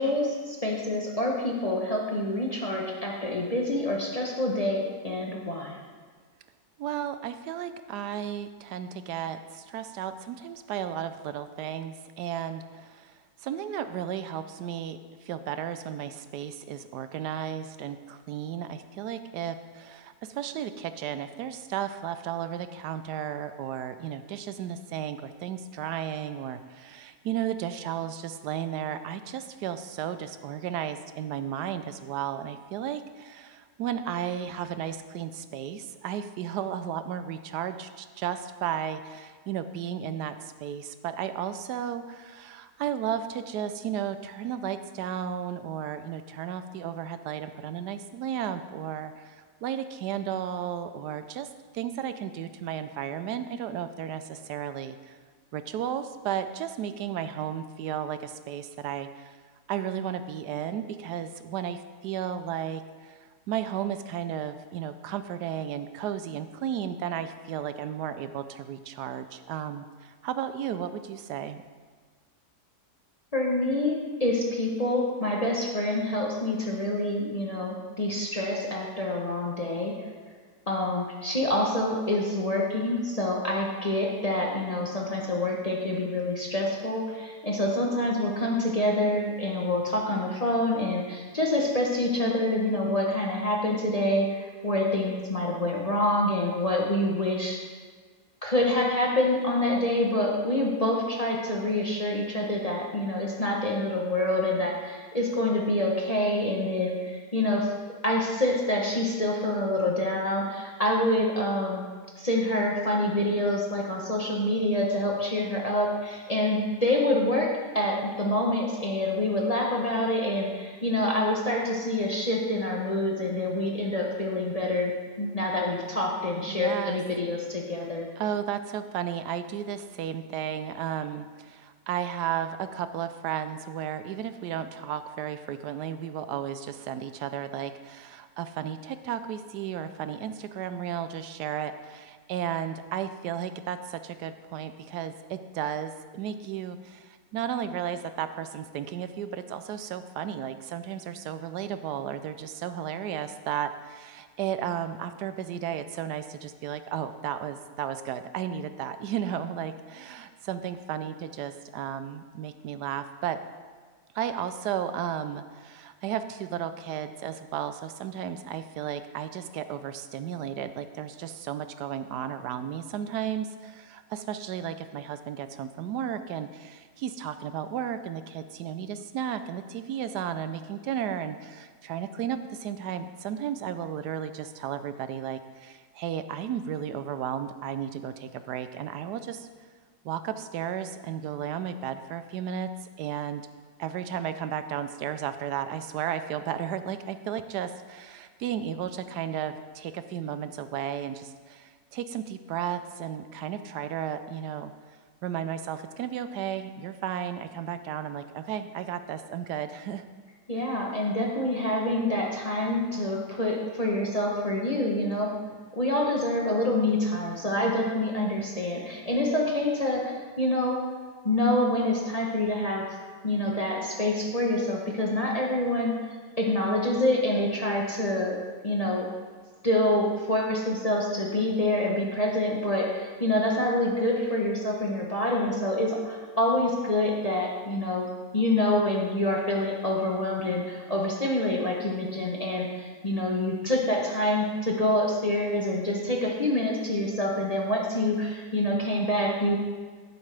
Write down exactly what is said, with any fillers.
Tools, spaces, or people help you recharge after a busy or stressful day, and why? Well, I feel like I tend to get stressed out sometimes by a lot of little things. And something that really helps me feel better is when my space is organized and clean. I feel like if, especially the kitchen, if there's stuff left all over the counter or, you know, dishes in the sink or things drying or, you know, the dish towels just laying there, I just feel so disorganized in my mind as well. And I feel like when I have a nice clean space, I feel a lot more recharged just by, you know, being in that space. But I also I love to just, you know, turn the lights down or, you know, turn off the overhead light and put on a nice lamp or light a candle or just things that I can do to my environment. I don't know if they're necessarily rituals, but just making my home feel like a space that I I really want to be in because when I feel like my home is kind of, you know, comforting and cozy and clean, then I feel like I'm more able to recharge. Um, how about you? What would you say? For me, is people. My best friend helps me to really, you know, de-stress after a long day. Um, she also is working, so I get that, you know, sometimes a work day can be really stressful. And so sometimes we'll come together and we'll talk on the phone and just express to each other, you know, what kind of happened today, where things might have went wrong and what we wish could have happened on that day, but we both tried to reassure each other that, you know, it's not the end of the world and that it's going to be okay. And then, you know, I sense that she's still feeling a little down. I would um, send her funny videos like on social media to help cheer her up. And they would work at the moments and we would laugh about it. And, you know, I would start to see a shift in our moods and then we'd end up feeling better now that we've talked and shared funny Yes. videos together. Oh, that's so funny. I do the same thing. Um, I have a couple of friends where even if we don't talk very frequently, we will always just send each other like a funny TikTok we see or a funny Instagram reel, just share it. And I feel like that's such a good point because it does make you not only realize that that person's thinking of you, but it's also so funny. Like sometimes they're so relatable or they're just so hilarious that it um after a busy day it's so nice to just be like, oh, that was that was good, I needed that, you know, like something funny to just um make me laugh. But I also um I have two little kids as well, so sometimes I feel like I just get overstimulated, like there's just so much going on around me sometimes, especially like if my husband gets home from work and he's talking about work and the kids, you know, need a snack and the T V is on and I'm making dinner and trying to clean up at the same time. Sometimes I will literally just tell everybody like, "Hey, I'm really overwhelmed. I need to go take a break." And I will just walk upstairs and go lay on my bed for a few minutes and every time I come back downstairs after that, I swear I feel better. Like I feel like just being able to kind of take a few moments away and just take some deep breaths and kind of try to, you know, remind myself it's going to be okay. You're fine. I come back down. I'm like, okay, I got this. I'm good. Yeah, and definitely having that time to put for yourself, for you, you know, we all deserve a little me time. So I definitely understand. And it's okay to, you know, know when it's time for you to have, you know, that space for yourself because not everyone acknowledges it and they try to, you know, still force themselves to be there and be present, but you know, that's not really good for yourself and your body. And so it's always good that, you know, you know when you are feeling overwhelmed and overstimulated, like you mentioned, and you know, you took that time to go upstairs and just take a few minutes to yourself. And then once you, you know, came back, you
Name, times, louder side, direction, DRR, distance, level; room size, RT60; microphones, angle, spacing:
voice 1, 0.0-5.8 73.3-79.9 80.7-97.6 98.4-107.7 108.0-111.8 112.2-124.9 125.2-128.1 210.5-215.3 215.7-220.8 221.2-223.0 223.2-225.9 226.4-228.4 228.6-229.1 229.6-238.1 238.3-249.6, left 1 dB, 30° left, -2 dB, 0.8 m, -26 dB
voice 2, 6.8-51.5 51.7-55.2 55.5-59.4 59.7-63.2 63.5-71.6 126.5-127.0 128.2-163.4 164.1-189.5 190.0-192.7 193.0-193.4 193.8-204.7 205.2-210.0 210.6-210.7, right 9 dB, 85° right, 11 dB, 1.1 m, -34 dB
11.0 x 8.2 x 3.3 m, 1.5 s
omnidirectional pair, 1.7 m